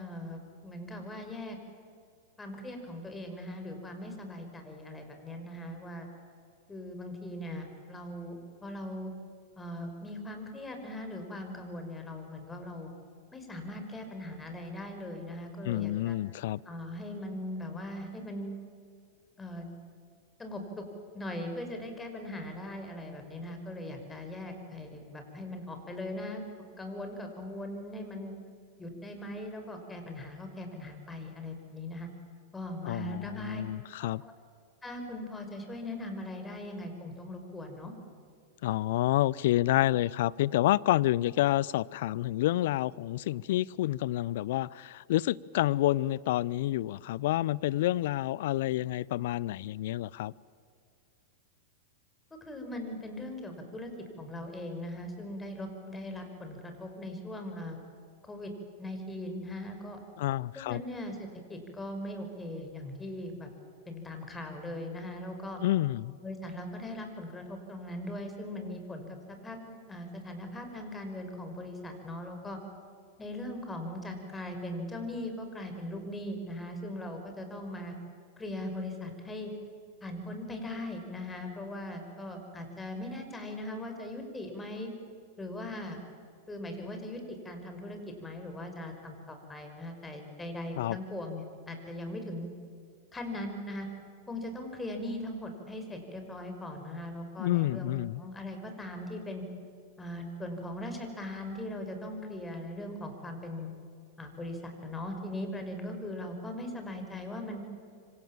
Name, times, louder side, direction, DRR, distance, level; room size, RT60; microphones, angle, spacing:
voice 1, 0.0-1.6 2.4-6.1 6.7-9.1 9.6-12.9 13.3-16.2 16.7-18.5 19.4-19.7 20.4-20.8 21.1-26.5 26.8-28.4 28.8-32.1 32.5-33.6 34.0-34.3 34.8-37.9 52.5-53.9 54.2-57.8 58.3-58.5 58.8-60.0 60.5-63.5 63.9-65.6 66.2-72.6 73.2-77.9 78.4-79.5 80.0-84.9 85.4-86.0 86.5-92.5 93.1-93.9 94.3-99.4 100.0-103.7 104.2-107.6, left 1 dB, 15° left, 5 dB, 5.5 m, -40 dB
voice 2, 15.6-16.6 32.8-34.2 38.6-50.3 60.2-60.8 65.6-66.1 90.8-91.0 97.4-98.2, left 15 dB, 60° left, 23 dB, 0.5 m, -29 dB
26.5 x 25.0 x 7.4 m, 2.3 s
hypercardioid pair, 100°, 0 cm